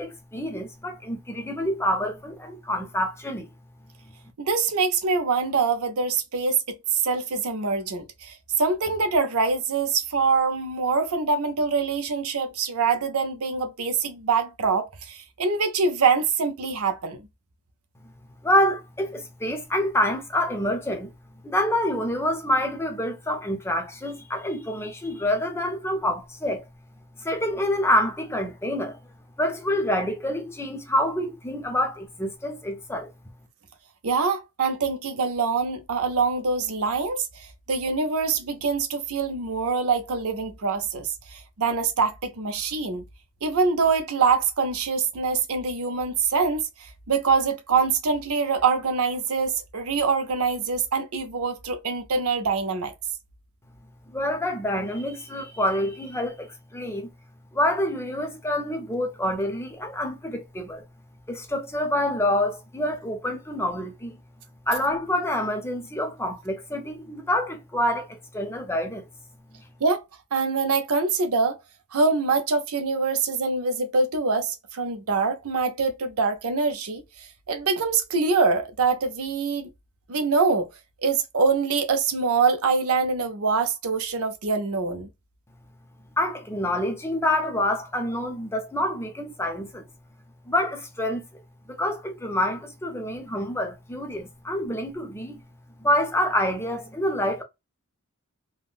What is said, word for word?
experience, but incredibly powerful and conceptually. This makes me wonder whether space itself is emergent, something that arises from more fundamental relationships rather than being a basic backdrop in which events simply happen. Well, if space and times are emergent, then the universe might be built from interactions and information rather than from objects sitting in an empty container, which will radically change how we think about existence itself. Yeah, and thinking along uh, along those lines, the universe begins to feel more like a living process than a static machine, even though it lacks consciousness in the human sense because it constantly reorganizes, reorganizes, and evolves through internal dynamics. Well, that dynamics uh, quality help explain why the universe can be both orderly and unpredictable, structured by laws yet open to novelty, allowing for the emergency of complexity without requiring external guidance. Yep, and when I consider how much of universe is invisible to us from dark matter to dark energy, it becomes clear that we we know is only a small island in a vast ocean of the unknown. And acknowledging that vast unknown does not weaken sciences, but strengthens it, because it reminds us to remain humble, curious, and willing to revise our ideas in the light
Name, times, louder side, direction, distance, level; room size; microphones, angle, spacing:
voice 1, 0.0-3.5 18.4-21.1 21.4-26.6 27.2-29.0 29.4-33.1 54.1-57.1 57.5-60.8 61.3-64.2 64.7-69.1 86.2-89.9 90.5-91.2 91.7-95.4 95.8-97.4, left 1 dB, 10° left, 0.5 m, -27 dB
voice 2, 4.4-17.2 34.0-43.0 43.4-52.9 69.8-70.0 70.3-71.6 71.9-79.7 80.1-80.7 81.0-85.1, right 4 dB, 75° right, 0.6 m, -24 dB
3.5 x 2.1 x 2.3 m
head